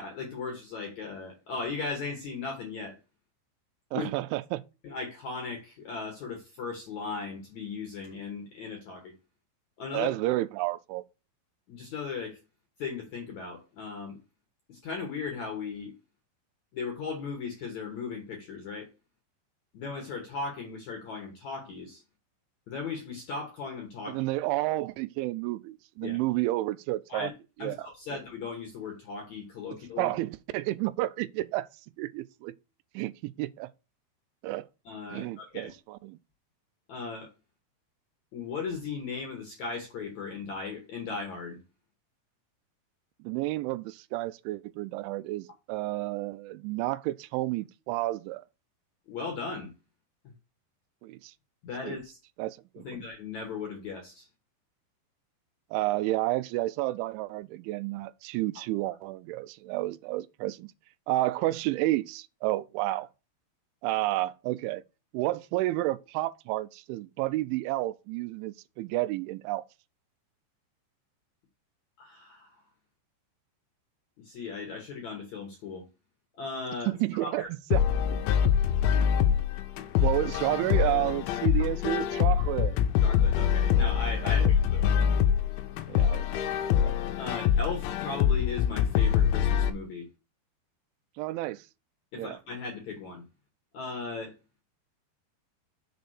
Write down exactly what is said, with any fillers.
like the words just like, uh, "Oh, you guys ain't seen nothing yet." An iconic uh, sort of first line to be using in in a talkie. Another, That's very powerful. Just another like, thing to think about. Um, it's kind of weird how we they were called movies because they were moving pictures, right? Then when we started talking, we started calling them talkies. But then we we stopped calling them talkies. And then they all became movies. The yeah. movie overtook talkie. I, I'm yeah. so upset that we don't use the word talkie colloquially. Talkie anymore. Yeah, seriously. Yeah. Uh, okay. That's funny. Uh, what is the name of the skyscraper in Die in Die Hard? The name of the skyscraper in Die Hard is uh, Nakatomi Plaza. Well done. Sweet. That Sweet. is that's something that I never would have guessed. Uh, yeah, I actually I saw Die Hard again not too too long ago, so that was that was present. Uh, question eight. Oh wow. Uh, okay. What flavor of Pop-Tarts does Buddy the Elf use in his spaghetti in Elf? You see, I, I should have gone to film school. Uh, yes. What was strawberry? Uh, let's see, the answer is chocolate. Chocolate, okay. No, I, I had a clue. Yeah. Uh, Elf probably is my favorite Christmas movie. Oh, nice. If yeah. I, I had to pick one. Uh,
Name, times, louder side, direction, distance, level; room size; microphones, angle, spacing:
voice 1, 0.0-3.0 3.9-4.1 4.8-9.1 9.8-10.1 11.7-12.4 12.8-14.2 14.7-15.9 16.7-18.9 19.7-22.0 22.7-24.2 26.0-26.2 27.1-27.3 27.6-30.1 34.9-35.7 36.9-37.3 38.3-41.6 49.1-49.7 50.2-50.3 51.6-52.2 52.8-54.3 58.6-59.0 72.0-72.6 74.2-75.9 76.4-76.9 77.2-77.5 83.0-84.9 87.2-90.1 92.1-93.2 93.7-94.3, left 4 dB, 60° left, 2.0 m, -37 dB
voice 2, 3.9-4.6 9.9-11.0 24.1-27.3 27.6-27.8 28.1-28.2 30.0-31.7 32.0-32.5 33.0-33.7 34.4-34.7 35.1-36.2 43.2-48.4 51.0-51.3 51.8-52.0 52.4-52.9 55.7-60.7 61.1-63.1 63.8-64.8 65.1-69.6 76.9-77.5 77.7-77.8 80.0-82.8 84.2-84.5 85.9-86.3 86.8-86.9 91.2-91.6 92.2-92.4, right 17 dB, 85° right, 3.0 m, -31 dB
sound 1, 77.7-89.7, left 9 dB, 85° left, 3.1 m, -25 dB
7.1 x 5.2 x 6.4 m
omnidirectional pair, 5.4 m